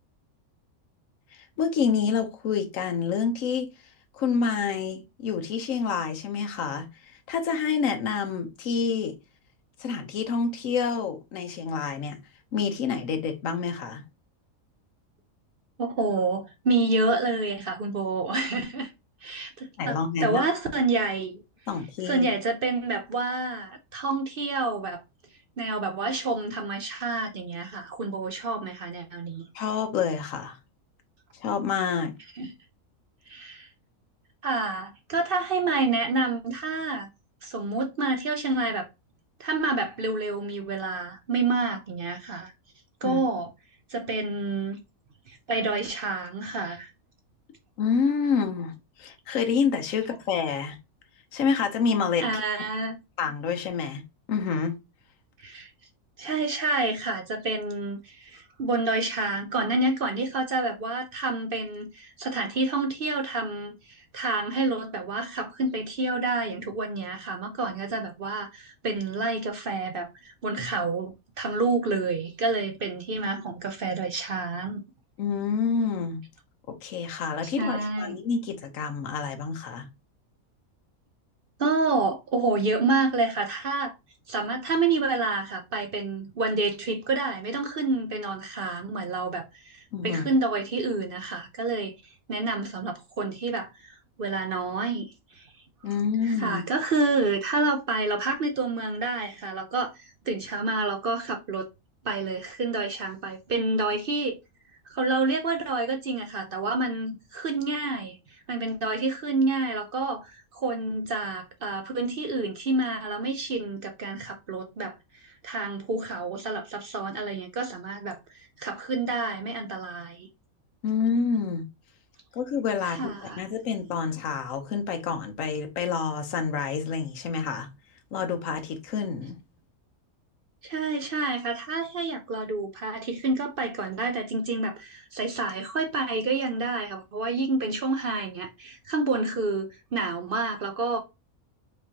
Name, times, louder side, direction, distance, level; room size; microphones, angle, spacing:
voice 1, 1.3-3.7 4.1-9.1 9.8-12.2 12.5-14.0 19.8-20.4 21.7-22.3 29.5-30.6 31.3-32.1 43.0-43.2 47.8-48.7 49.0-50.8 51.3-52.4 53.2-54.0 54.3-54.7 75.2-76.2 76.7-79.9 89.9-90.3 95.8-96.6 120.8-121.7 122.3-127.7 128.1-129.4, left 6 dB, 70° left, 1.2 m, -28 dB
voice 2, 15.8-18.9 19.2-21.4 22.0-25.0 25.6-29.4 32.4-32.5 33.3-33.7 34.4-37.1 37.4-38.8 39.4-42.5 43.0-43.5 43.9-44.8 45.3-46.9 52.2-53.0 55.4-55.7 56.2-74.8 77.4-78.2 81.6-83.9 84.3-95.5 96.2-101.7 102.0-104.4 104.9-114.9 115.2-120.3 122.9-123.4 130.6-141.0, right 3 dB, 55° right, 0.7 m, -28 dB
4.8 x 3.3 x 2.7 m
omnidirectional pair, 1.5 m